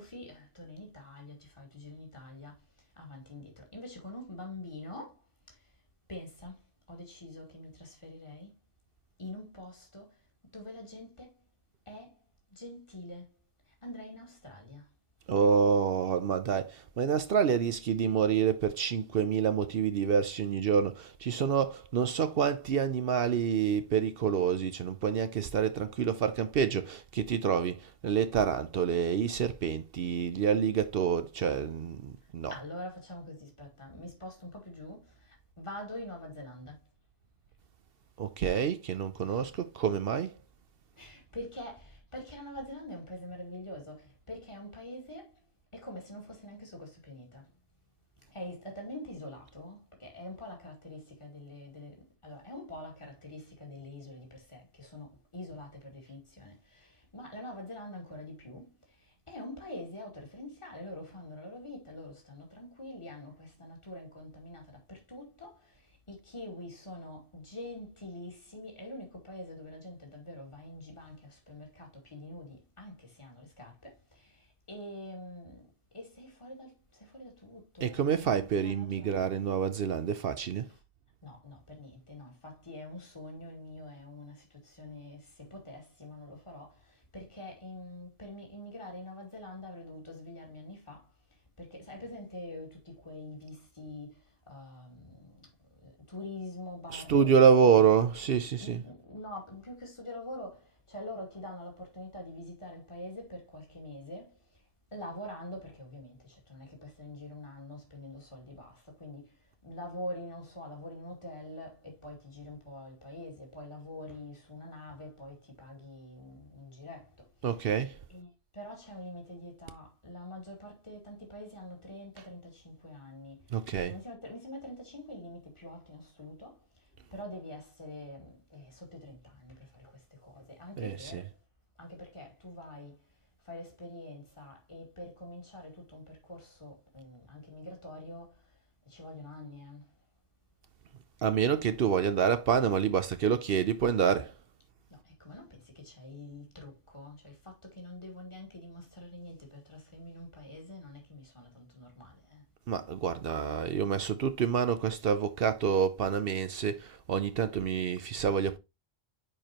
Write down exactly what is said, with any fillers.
eh, torni in Italia, ti fai i tuoi giri in Italia, avanti e indietro. Invece con un bambino, pensa, ho deciso che mi trasferirei in un posto dove la gente è gentile. Andrei in Australia. Oh, ma dai, ma in Australia rischi di morire per cinquemila motivi diversi ogni giorno. Ci sono non so quanti animali pericolosi, cioè non puoi neanche stare tranquillo a far campeggio, che ti trovi le tarantole, i serpenti, gli alligatori, cioè no. Allora facciamo così, aspetta, mi sposto un po' più giù, vado in Nuova Zelanda. Ok, che non conosco, come mai? Perché... Perché la Nuova Zelanda è un paese meraviglioso, perché è un paese, è come se non fosse neanche su questo pianeta. È, è talmente isolato, perché è un po' la caratteristica delle, delle, allora, è un po' la caratteristica delle isole di per sé, che sono isolate per definizione, ma la Nuova Zelanda ancora di più. È un paese autoreferenziale, loro fanno la loro vita, loro stanno tranquilli, hanno questa natura incontaminata dappertutto. I kiwi sono gentilissimi, è l'unico paese dove la gente davvero va in giro anche al supermercato a piedi nudi, anche se hanno le scarpe, e, e sei, fuori da, sei fuori da tutto. E come fai per immigrare in Nuova Zelanda? È facile? No, no, per niente, no, infatti è un sogno, il mio è una situazione, se potessi, ma non lo farò, perché in, per immigrare in Nuova Zelanda avrei dovuto svegliarmi anni fa, perché sai presente tutti quei visti... Um, turismo, bar, studio lavoro, sì sì sì. No, più che studio lavoro, cioè loro ti danno l'opportunità di visitare il paese per qualche mese, lavorando, perché ovviamente cioè, tu non è che puoi stare in giro un anno spendendo soldi e basta, quindi lavori, non so, lavori in un hotel e poi ti giri un po' il paese, poi lavori su una nave e poi ti paghi un giretto. Ok. E, però c'è un limite di età, la maggior parte, tanti paesi hanno trenta trentacinque anni. Ok. Mi sembra, mi sembra trentacinque il limite più alto in assoluto, però devi essere eh, sotto i trenta anni per fare queste cose. Anche, eh, perché, sì. anche perché tu vai, fai l'esperienza e per cominciare tutto un percorso eh, anche migratorio ci vogliono anni. Eh. A meno che tu voglia andare a Panama, lì basta che lo chiedi, puoi andare. C'è il trucco, cioè il fatto che non devo neanche dimostrare niente per trasferirmi in un paese non è che mi suona tanto normale. Eh. Ma guarda, io ho messo tutto in mano a questo avvocato panamense, ogni tanto mi fissavo gli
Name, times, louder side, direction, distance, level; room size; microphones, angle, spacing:
voice 1, 0.0-5.8 6.1-8.6 9.2-11.4 11.9-12.2 12.5-13.4 13.6-14.9 32.5-36.9 39.2-39.5 41.0-45.4 45.7-47.6 48.2-79.5 80.7-80.8 81.2-97.9 98.2-117.7 118.1-131.4 131.8-140.1 144.9-152.4, left 1 dB, 30° left, 2.4 m, -45 dB
voice 2, 15.3-32.6 38.2-40.3 77.8-80.7 96.9-98.8 117.4-118.0 123.5-124.0 130.8-131.2 141.2-144.3 152.7-158.6, right 7 dB, 70° right, 0.9 m, -27 dB
9.9 x 4.7 x 2.9 m
omnidirectional pair, 1.0 m